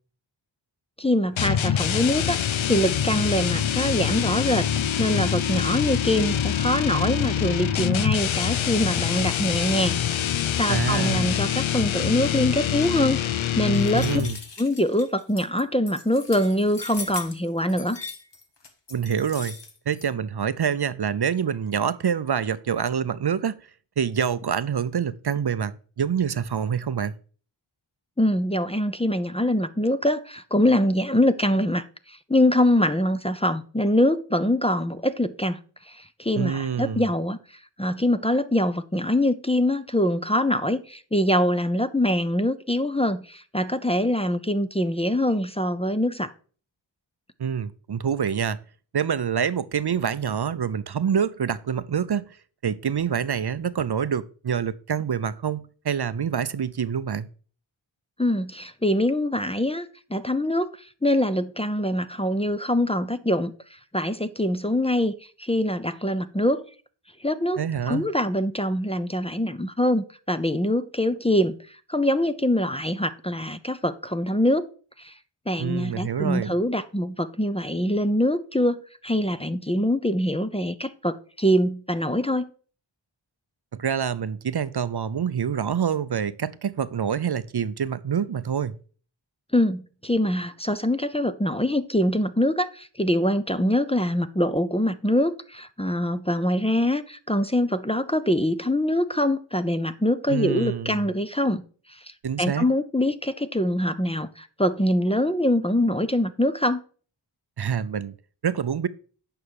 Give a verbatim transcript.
Khi mà pha xà phòng với nước á, thì lực căng bề mặt nó giảm rõ rệt, nên là vật nhỏ như kim sẽ khó nổi mà thường bị chìm ngay cả khi mà bạn đặt nhẹ nhàng. Xà phòng làm À, cho các phân tử nước liên kết yếu hơn, nên lớp nước ừm, vẫn giữ vật nhỏ trên mặt nước gần như không còn hiệu quả nữa. mình hiểu rồi. Thế cho mình hỏi thêm nha, là nếu như mình nhỏ thêm vài giọt dầu ăn lên mặt nước á, thì dầu có ảnh hưởng tới lực căng bề mặt giống như xà phòng hay không bạn? Ừm, dầu ăn khi mà nhỏ lên mặt nước á, cũng làm giảm lực căng bề mặt, nhưng không mạnh bằng xà phòng nên nước vẫn còn một ít lực căng. Khi mà lớp Ừm, dầu á, ờ, khi mà có lớp dầu vật nhỏ như kim á, thường khó nổi vì dầu làm lớp màng nước yếu hơn và có thể làm kim chìm dễ hơn so với nước sạch. ừm, cũng thú vị nha. Nếu mình lấy một cái miếng vải nhỏ rồi mình thấm nước rồi đặt lên mặt nước á, thì cái miếng vải này á, nó còn nổi được nhờ lực căng bề mặt không? Hay là miếng vải sẽ bị chìm luôn bạn? Ừm, vì miếng vải á, đã thấm nước nên là lực căng bề mặt hầu như không còn tác dụng. Vải sẽ chìm xuống ngay khi là đặt lên mặt nước. Lớp nước Thế hả? thấm vào bên trong làm cho vải nặng hơn và bị nước kéo chìm, không giống như kim loại hoặc là các vật không thấm nước. Bạn à, Ừm, mình đã hiểu từng rồi. thử đặt một vật như vậy lên nước chưa? Hay là bạn chỉ muốn tìm hiểu về cách vật chìm và nổi thôi? Thật ra là mình chỉ đang tò mò muốn hiểu rõ hơn về cách các vật nổi hay là chìm trên mặt nước mà thôi. Ừm, khi mà so sánh các cái vật nổi hay chìm trên mặt nước á, thì điều quan trọng nhất là mặt độ của mặt nước. Ờ, và ngoài ra á, còn xem vật đó có bị thấm nước không và bề mặt nước có giữ lực căng được Ừm, hay không. chính Bạn có xác. muốn biết các cái trường hợp nào vật nhìn lớn nhưng vẫn nổi trên mặt nước không? À, mình rất là muốn biết.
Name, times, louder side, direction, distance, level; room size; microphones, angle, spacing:
voice 1, 1.0-14.0 14.6-18.0 28.2-35.6 35.9-37.4 37.8-46.3 58.2-60.7 61.0-63.5 63.9-65.1 65.4-66.7 67.2-67.6 67.9-71.6 71.9-74.7 75.0-75.1 75.5-82.5 89.5-101.6 101.9-102.1 102.4-106.8, left 1 dB, 15° left, 0.6 m, -24 dB
sound 1, 1.4-14.4, left 10 dB, 90° left, 0.5 m, -25 dB
voice 2, 10.7-11.3 13.9-14.4 18.9-19.6 19.9-23.5 24.0-27.1 36.3-37.1 47.4-48.6 48.9-52.4 52.6-57.3 67.6-68.1 75.6-76.5 83.7-88.8 100.3-101.0 102.2-102.7 107.6-108.1 108.4-108.9, right 7 dB, 55° right, 0.6 m, -26 dB
sound 2, 13.7-20.1, left 4 dB, 65° left, 1.4 m, -39 dB
8.6 x 5.7 x 4.7 m
wide cardioid pair, 50°, 46 cm